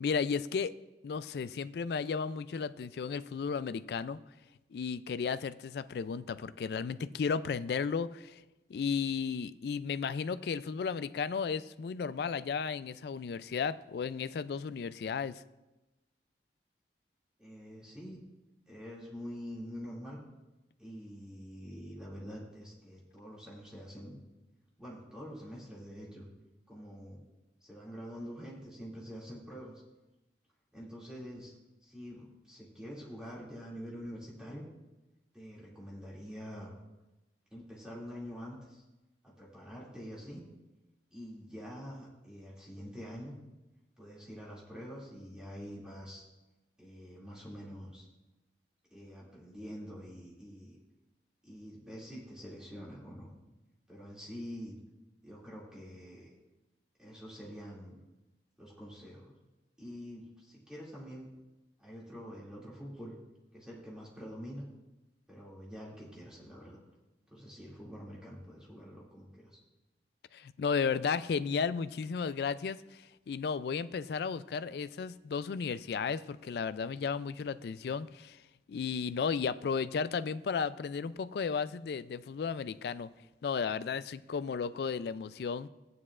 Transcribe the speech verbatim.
Mira, y es que, no sé, siempre me ha llamado mucho la atención el fútbol americano y quería hacerte esa pregunta porque realmente quiero aprenderlo y, y me imagino que el fútbol americano es muy normal allá en esa universidad o en esas dos universidades. Eh, sí, es muy, muy normal y la verdad es que todos los años se hacen, bueno, todos los semestres de hecho, como se van graduando gente, siempre se hacen pruebas. Entonces, si, si quieres jugar ya a nivel universitario, te recomendaría empezar un año antes a prepararte y así, y ya eh, al siguiente año puedes ir a las pruebas y ya ahí vas eh, más o menos eh, aprendiendo y, y, y ves si te seleccionan o no. Pero en sí, yo creo que esos serían los consejos. Y si quieres también, hay otro, el otro fútbol, que es el que más predomina, pero ya el que quieras es la verdad. Entonces sí, el fútbol americano puedes jugarlo como quieras. No, de verdad, genial, muchísimas gracias. Y no, voy a empezar a buscar esas dos universidades porque la verdad me llama mucho la atención. Y no, y aprovechar también para aprender un poco de bases de, de fútbol americano. No, la verdad estoy como loco de la emoción.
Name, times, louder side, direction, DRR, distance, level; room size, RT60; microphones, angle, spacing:
voice 1, 0.0-0.7 1.0-4.2 4.7-8.4 8.7-15.4 70.3-78.4 78.7-83.1 83.4-85.7, left 6 dB, 60° left, 15 dB, 0.3 m, -34 dB
voice 2, 17.4-18.2 18.7-20.2 20.8-24.2 24.8-26.3 26.7-27.2 27.6-29.8 30.7-31.5 31.8-34.7 35.3-36.7 37.5-38.8 39.2-40.4 41.1-43.4 44.0-46.2 46.8-48.1 48.9-50.8 51.4-53.3 53.9-54.8 55.2-56.3 57.0-58.0 58.6-59.3 59.8-61.3 61.8-63.1 63.5-64.7 65.3-66.8 67.3-69.6, equal, 5° right, -6 dB, 2.3 m, -46 dB
14.5 x 9.5 x 2.4 m, 1.0 s
head